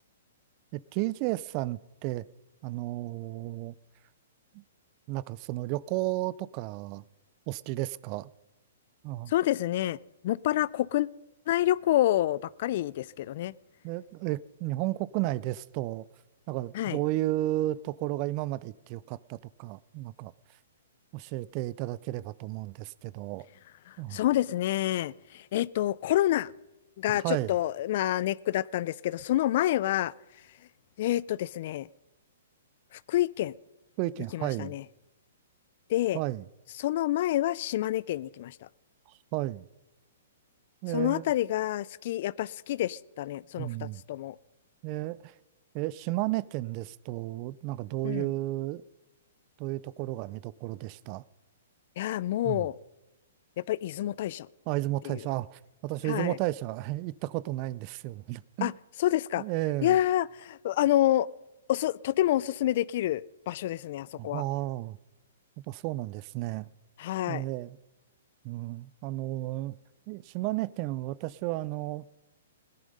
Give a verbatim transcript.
え、ティージェー さんって、あのーなんかその旅行とかお好きですか？あ、そうですね。もっぱら国内旅行ばっかりですけどね。え、え、日本国内ですと、なんかはい。どういうところが今まで行ってよかったとか、なんか教えていただければと思うんですけど。あ、そうですね。えっと、コロナがちょはい、っと、まあ、ネックだったんですけど、その前は、えっとですね、福井県福井県、行きまはい、したね。で、はい、その前は島根県に行きました。はい。えーそのあたりが好き、やっぱ好きでしたね。その二つうん。とも。えーえ、島根県ですと、なんかどういうん。う、どういうところが見どころでした？いや、うん。もう、やっぱり出雲大社っあ、出雲大社。ていう。あ、私、出雲はい。大社行ったことないんですよ。あ、そうですか。いええ。やー、あの、おす、とてもおすすめできる場所ですね、あそあこは。あ、やっぱそうなんですね。えはい。え。うん。あの、島根県、私は、あの、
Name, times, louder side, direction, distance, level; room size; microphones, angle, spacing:
voice 1, 0.7-2.2 2.6-3.7 4.5-4.6 5.1-7.0 7.5-8.3 9.0-9.3 13.8-16.1 16.5-20.3 21.1-23.5 24.0-24.2 27.1-27.5 34.0-34.7 36.1-36.4 39.3-39.7 40.8-41.3 43.6-44.0 44.8-45.3 45.7-48.8 49.6-51.2 52.4-52.7 54.7-58.7 59.4-60.0 64.1-65.0 65.7-66.7 67.3-67.8 68.4-69.8 70.1-72.0, right 17 dB, 40° right, 0.4 m, -33 dB
voice 2, 9.3-10.0 10.2-11.1 11.5-13.5 16.7-17.0 23.9-26.5 27.0-30.1 31.0-31.9 32.9-33.5 34.3-34.8 35.9-36.2 36.8-38.6 40.9-44.4 48.0-48.3 52.0-52.8 53.6-54.5 55.1-55.2 56.0-56.4 58.6-58.7 59.0-59.4 59.8-61.3 61.7-64.4 67.0-67.4, left 13 dB, 55° left, 0.4 m, -28 dB
17.0 x 10.5 x 5.4 m
hypercardioid pair, 140°, 0 cm